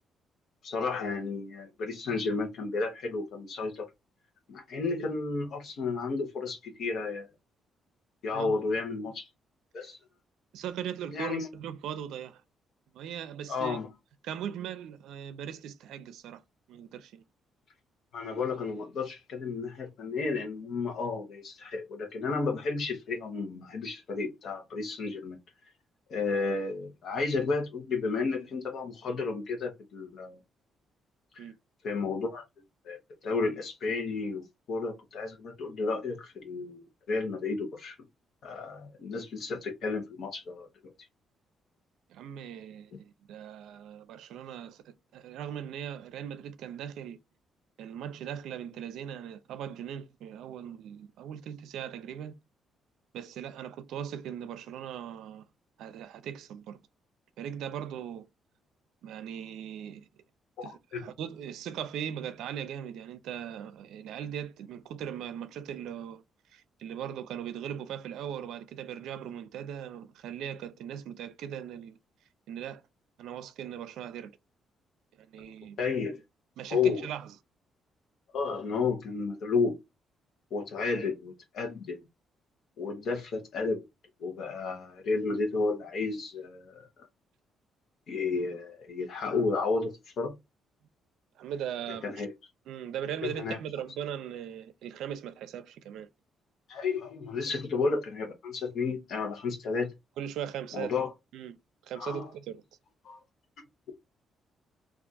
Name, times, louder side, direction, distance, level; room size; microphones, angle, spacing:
voice 1, 0.6-3.9 4.5-7.3 8.2-9.3 9.7-10.0 11.1-11.5 13.5-13.9 18.1-25.4 26.1-30.4 31.3-31.5 31.8-32.4 32.8-38.0 38.4-40.7 60.6-61.0 75.4-75.5 75.8-76.2 76.7-77.1 78.3-79.8 80.5-82.0 82.8-83.8 84.2-86.9 88.1-90.3 92.0-92.3 93.2-93.6 96.7-99.9 100.7-101.1 102.0-102.3 103.0-103.2, left 4 dB, 70° left, 0.8 m, -32 dB
voice 2, 10.5-12.4 12.9-13.8 14.2-16.4 16.7-17.2 31.4-31.6 42.1-47.2 47.8-52.4 53.1-55.4 55.8-56.8 57.4-58.3 59.0-60.1 60.6-66.2 66.5-72.0 72.5-72.8 73.2-74.3 75.2-75.8 76.6-77.3 91.4-92.3 92.7-96.1 100.2-100.9 101.3-101.6 101.8-102.6, right 9 dB, 85° right, 0.4 m, -39 dB
2.4 x 2.4 x 3.9 m
cardioid pair, 90°, 0 cm